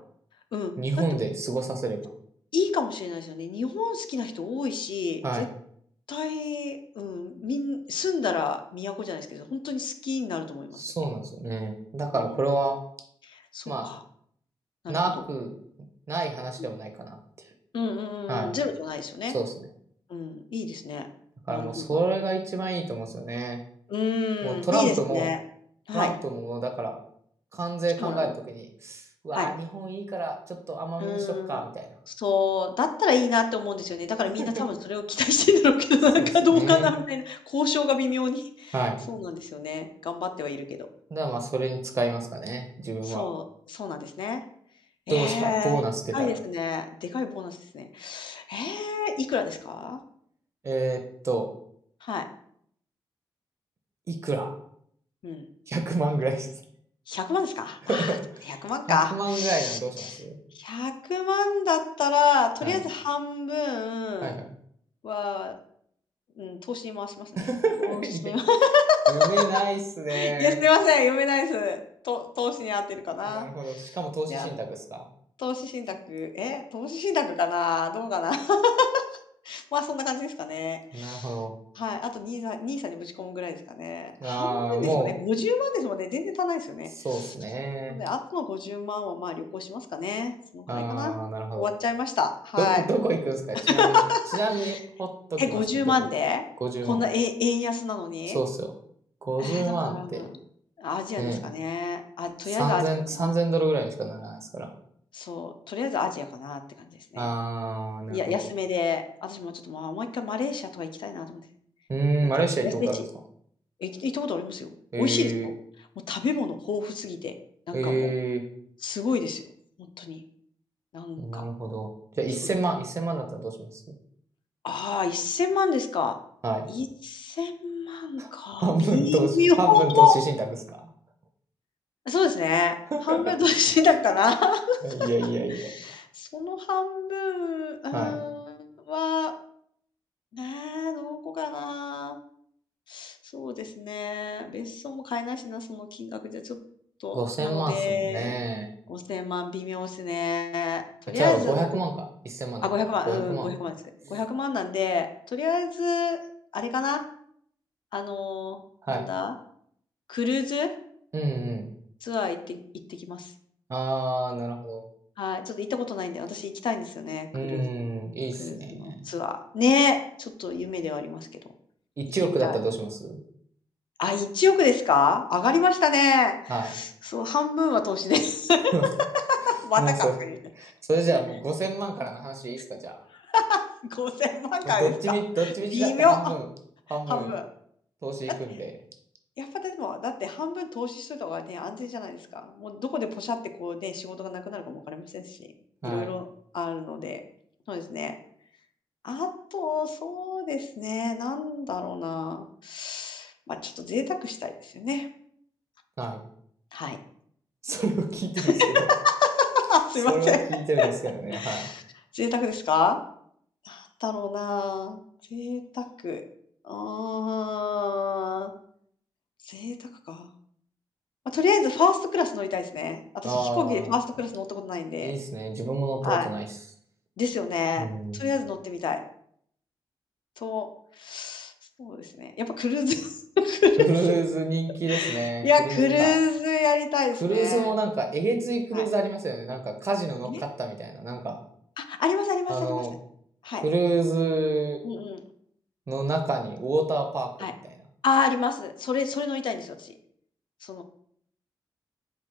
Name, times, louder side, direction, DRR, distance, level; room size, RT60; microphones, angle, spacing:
voice 1, 0.8-2.0 5.2-5.5 10.7-12.7 13.7-13.9 14.9-15.5 16.1-17.2 18.3-18.5 19.3-19.7 21.5-23.6 24.4-25.3 25.9-27.0 27.5-31.9 34.4-34.5 36.2-36.9 38.7-39.0 41.1-43.2 45.1-46.3 50.6-51.5 54.1-54.5 55.7-56.5 57.9-58.6 58.9-60.4 62.6-62.8 64.2-64.5 67.4-68.2 69.1-70.6 73.3-75.1 80.9-81.5 84.2-85.1 87.0-88.0 90.7-91.7 92.6-94.0 94.3-95.8 96.6-97.0 98.3-98.7 99.2-100.2 101.2-101.4 102.4-104.7 107.2-108.5 111.9-113.0 114.9-115.5 117.7-118.4 121.2-121.9 122.1-123.9 126.4-126.7 128.2-128.3 128.6-130.9 132.9-133.2 133.6-133.8 134.8-135.8 137.9-138.2 147.1-148.7 151.1-152.7 153.1-153.5 154.0-154.2 158.8-159.1 161.1-161.7 163.7-164.8 167.3-169.1 172.0-173.2 176.5-176.7 178.7-178.8 179.8-180.1 180.6-182.9 184.7-186.4 186.9-187.3 188.0-188.7 195.8-196.1 206.0-206.2 207.6-208.9 210.1-211.6 223.2-223.9 225.0-226.4 227.8-228.3 233.8-236.2 237.2-241.4 242.5-243.0 243.6-244.8 245.9-247.8, right 2 dB, 35° right, 5 dB, 0.5 m, -28 dB
voice 2, 2.5-5.5 6.1-10.7 12.1-12.4 13.3-14.0 14.8-15.0 17.7-19.4 20.1-21.1 21.5-22.0 23.9-25.4 25.9-26.1 28.0-28.3 29.3-29.5 31.0-31.6 32.1-38.8 39.1-40.9 43.0-44.4 45.1-45.8 46.1-50.0 52.0-52.2 55.2-55.4 57.1-58.2 58.5-60.2 60.5-64.4 65.0-65.6 66.4-67.3 67.8-69.4 70.1-71.8 72.0-74.0 74.3-74.5 75.4-79.0 79.5-81.4 81.8-87.3 87.9-91.1 91.5-92.8 93.7-94.8 95.4-96.4 96.9-98.4 99.4-100.3 100.8-102.8 103.1-103.3 105.1-107.3 108.1-111.4 112.2-112.3 112.6-112.9 113.8-114.7 115.0-115.5 116.1-117.3 117.7-118.1 118.8-119.4 120.0-120.2 120.9-121.4 124.6-126.2 126.7-130.2 132.1-132.7 133.1-135.1 135.5-139.3 140.3-142.2 142.9-146.6 147.0-148.3 148.9-151.6 152.6-153.7 154.1-156.2 156.5-157.0 157.9-158.6 158.9-159.3 160.1-160.7 162.0-162.6 163.0-163.3 165.2-167.6 168.4-171.3 172.2-172.5 174.0-178.7 179.3-179.8 180.2-180.4 180.6-180.7 183.1-183.6 183.9-184.9 185.4-186.2 187.1-187.4 189.4-195.4 195.8-196.3 196.5-197.2 197.7-198.1 199.0-205.1 206.7-207.0 208.4-208.7 209.0-210.4 210.8-210.9 211.3-211.8 212.1-213.0 213.6-215.0 215.3-216.2 216.6-218.5 219.4-220.3 221.3-225.1 226.0-226.3 227.2-227.8 228.1-229.0 230.4-230.7 231.0-231.5 231.8-233.8 234.9-237.7 238.7-238.9 240.2-240.4 241.8-242.9 243.4-243.6 244.8-245.2 247.4-247.5 248.0-249.9 250.6-250.8, left 5 dB, 70° left, 8 dB, 0.4 m, -27 dB
4.4 x 2.3 x 4.4 m, 0.65 s
wide cardioid pair, 165°, 8 cm